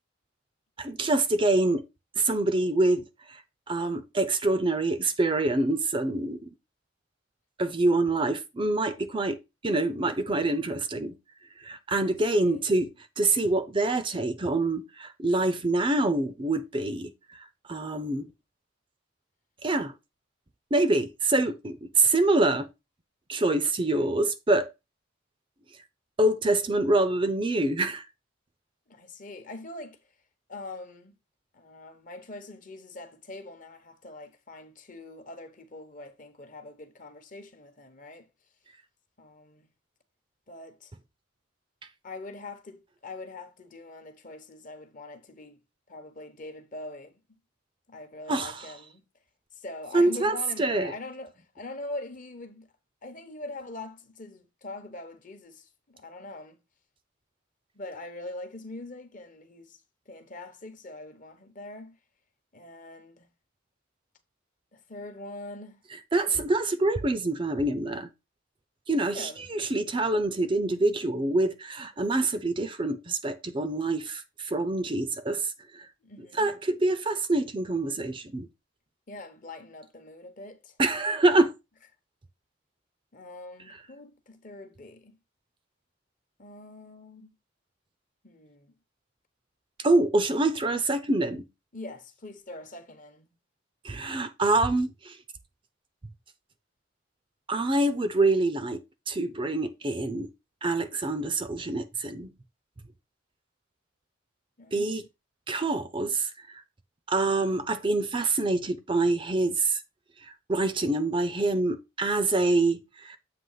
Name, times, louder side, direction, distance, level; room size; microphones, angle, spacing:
voice 1, 0.8-1.8 2.2-3.0 3.3-3.4 3.7-6.4 7.6-11.2 11.6-12.9 13.2-17.1 17.7-18.3 19.6-19.9 20.7-22.7 23.3-24.7 26.2-28.0 48.3-48.7 49.9-50.9 66.1-68.1 68.9-75.8 76.4-78.5 80.8-81.5 89.8-91.4 93.8-95.2 97.5-98.8 99.1-100.3 100.6-102.3 104.7-105.0 105.5-106.6 107.1-109.8 110.2-113.2, right 2 dB, 25° right, 0.5 m, -26 dB
voice 2, 12.0-12.6 23.8-24.1 28.9-30.0 30.5-31.1 31.5-38.3 39.2-39.7 40.5-40.9 42.0-45.6 45.9-47.2 47.9-49.0 49.5-52.7 53.0-56.6 57.7-59.8 60.1-62.0 62.5-63.3 64.7-65.8 66.3-66.5 69.1-69.5 76.0-76.6 79.1-80.8 83.1-85.2 86.4-87.3 88.2-88.7 91.7-93.3 104.6-105.0, left 2 dB, 40° left, 0.9 m, -43 dB
7.7 x 2.9 x 5.5 m
head